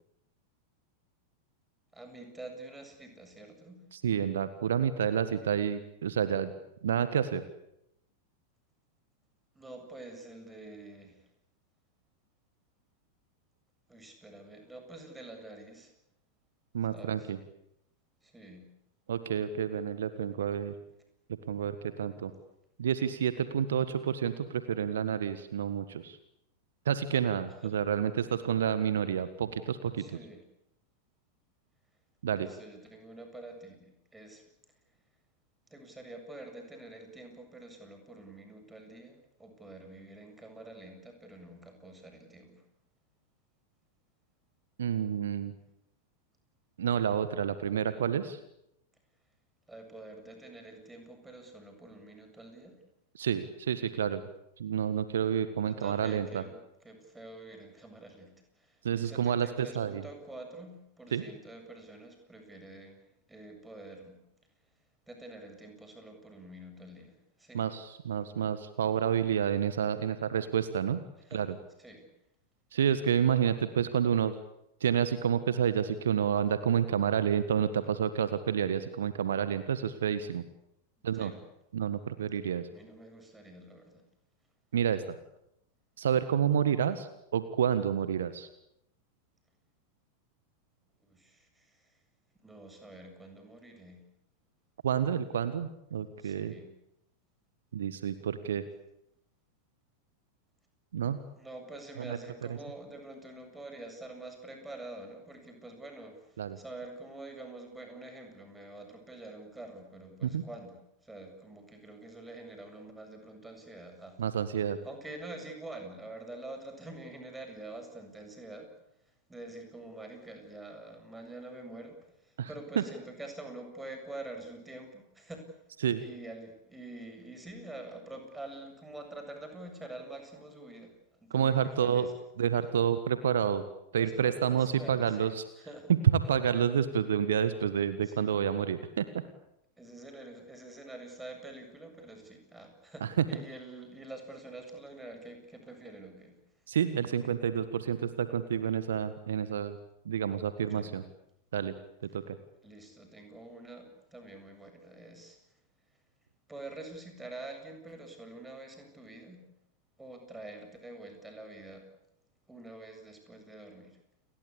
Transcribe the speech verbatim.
A mitad de una cita, ¿cierto? Sí, en la pura mitad de la cita ahí, o sea, ya nada que hacer. No, pues el de... Uy, espérame. No, pues el de la nariz, Más ¿sabes? tranqui. Sí. Ok, ok, ven y le pongo a ver, le pongo a ver qué tanto. Diecisiete punto ocho por ciento prefieren la nariz, no muchos. Casi que nada, o sea, realmente estás con la minoría, poquitos, poquitos. Sí. Dale. Listo, yo tengo una para ti. Es, ¿te gustaría poder detener el tiempo pero solo por un minuto al día? ¿O poder vivir en cámara lenta pero nunca pausar el tiempo? Mm, no, la otra, la primera, ¿cuál es? La de poder detener el tiempo pero solo por un minuto al día. Sí, sí, sí, claro. No, no quiero vivir como en Yo cámara también, qué, lenta. qué feo vivir en cámara lenta. Entonces es como a Setenta las y tres pesadillas. punto cuatro por ciento ¿Sí? de personas prefiere eh, poder detener el tiempo solo por un minuto al día. ¿Sí? Más, más, más favorabilidad en esa, en esa respuesta, ¿no? Claro. Sí, Sí, es que imagínate pues cuando uno tiene así como pesadillas y que uno anda como en cámara lenta, o no te ha pasado que vas a pelear y así como en cámara lenta, eso es feísimo. Pues sí. no, no, no preferiría eso. A mí no me gustaría, la verdad. Mira esta. Saber cómo morirás o cuándo morirás. No saber cuándo moriré. ¿Cuándo? ¿El cuándo? Ok. Sí. Listo, ¿y por qué? ¿No? No, pues se me ¿No hay hace preferencia? como de pronto uno podría estar más preparado, ¿no? Porque pues bueno, Claro. saber cómo, digamos, bueno, un ejemplo, me va a atropellar un carro, pero pues Ujú. ¿cuándo? O sea, como que creo que eso le genera a uno más de pronto ansiedad. Ah. Más ansiedad. Aunque no es igual, la verdad la otra también generaría bastante ansiedad de decir como marica, ya mañana me muero, pero pues siento que hasta uno puede cuadrar su tiempo y, Sí. al- y, y sí, a- a pro- al- como a tratar de aprovechar al máximo su vida antes Como de dejar morir feliz. todo, dejar todo preparado, pedir Espe- préstamos y espera, sí. pagarlos, para pagarlos después de un día después de, de cuando voy a morir. Ese escenario, ese escenario está de película, pero sí. Ah. Y, el, y las personas por lo general, ¿qué, qué prefieren o qué? Sí, el cincuenta y dos por ciento está contigo en esa, en esa, digamos, Sí. afirmación. Dale, te toca. Listo, tengo una también muy buena. Es poder resucitar a alguien, pero solo una vez en tu vida, o traerte de vuelta a la vida una vez después de dormir.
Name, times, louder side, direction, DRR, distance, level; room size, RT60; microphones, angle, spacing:
voice 1, 1.9-3.8 9.5-11.2 13.9-15.9 16.9-17.3 18.2-18.7 27.6-27.8 30.0-30.4 32.3-34.4 35.7-42.6 49.7-52.8 55.6-63.0 63.3-64.2 65.1-67.7 71.2-71.4 71.8-72.1 81.1-81.5 82.7-84.0 91.0-92.0 92.4-94.0 96.2-96.7 101.4-114.2 114.8-118.7 119.1-125.6 126.0-132.1 133.9-135.9 138.0-138.4 139.8-146.4 150.7-151.0 152.6-155.4 156.5-159.4 160.0-161.9 162.5-164.0, right 2 dB, 10° right, 5 dB, 7.4 m, -47 dB
voice 2, 3.9-6.5 6.8-7.4 16.7-17.4 19.1-20.7 21.5-22.3 22.8-26.2 26.8-30.0 32.2-32.5 44.8-45.5 46.8-48.4 53.1-54.3 54.6-56.4 58.8-60.0 61.1-61.2 67.5-71.0 71.3-71.5 72.7-74.3 74.8-80.4 81.0-81.3 81.7-82.7 84.7-85.0 86.0-88.5 94.8-96.5 97.7-98.6 100.9-101.2 102.0-102.2 106.4-106.6 110.2-110.4 114.2-114.8 122.4-122.5 122.7-122.8 125.8-126.0 131.3-132.1 132.4-133.6 133.9-135.4 136.1-139.1 143.2-143.3 146.7-149.8 150.0-151.0 151.5-151.8 152.1-152.4, right 8 dB, 65° right, 13 dB, 1.5 m, -29 dB
29.5 x 21.0 x 8.5 m, 0.82 s
figure-of-eight pair, 90°, 0 cm